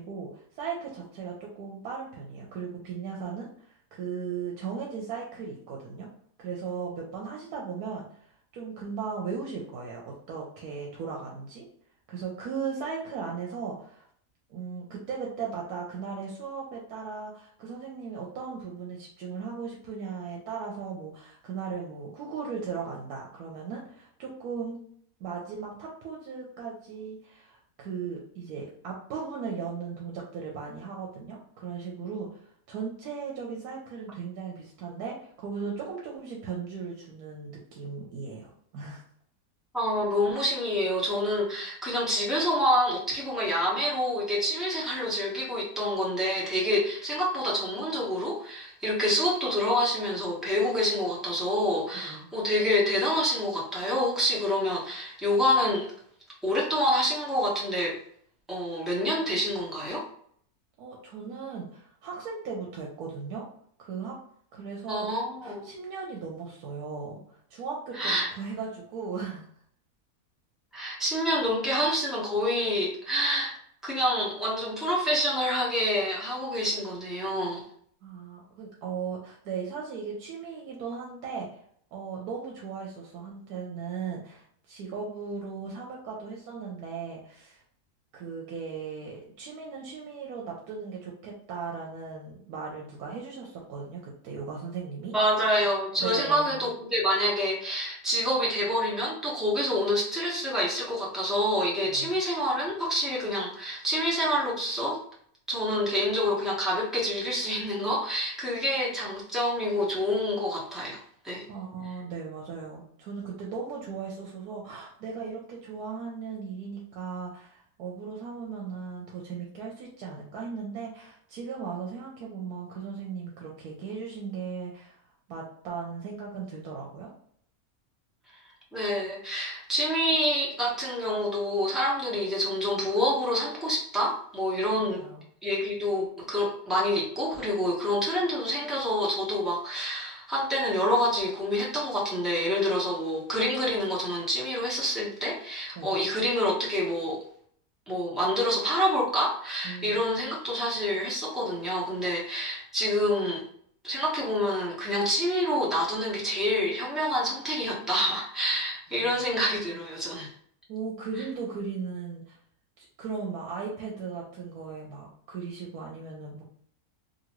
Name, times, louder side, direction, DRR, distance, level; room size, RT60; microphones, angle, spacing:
voice 1, 0.0-6.1 6.4-11.7 12.1-14.1 14.5-24.8 25.2-39.0 51.9-52.3 60.8-63.5 63.8-64.2 64.5-65.1 65.4-69.5 78.0-81.6 81.9-87.6 88.1-95.1 96.0-96.7 101.8-102.2 111.5-125.0 125.3-127.1 134.7-135.2 145.8-145.9 149.6-150.0 158.9-159.1 160.7-162.4 162.8-166.4, right 5 dB, 85° right, -2 dB, 1.1 m, -37 dB
voice 2, 39.7-55.9 56.4-58.0 58.5-60.0 64.9-65.7 68.0-68.3 70.7-73.6 73.8-77.6 95.1-105.0 105.5-111.0 111.2-111.4 128.7-135.0 135.4-147.2 147.9-153.4 153.8-160.3, equal, ahead, -6 dB, 0.7 m, -27 dB
2.8 x 2.6 x 2.9 m, 0.62 s
omnidirectional pair, 1.6 m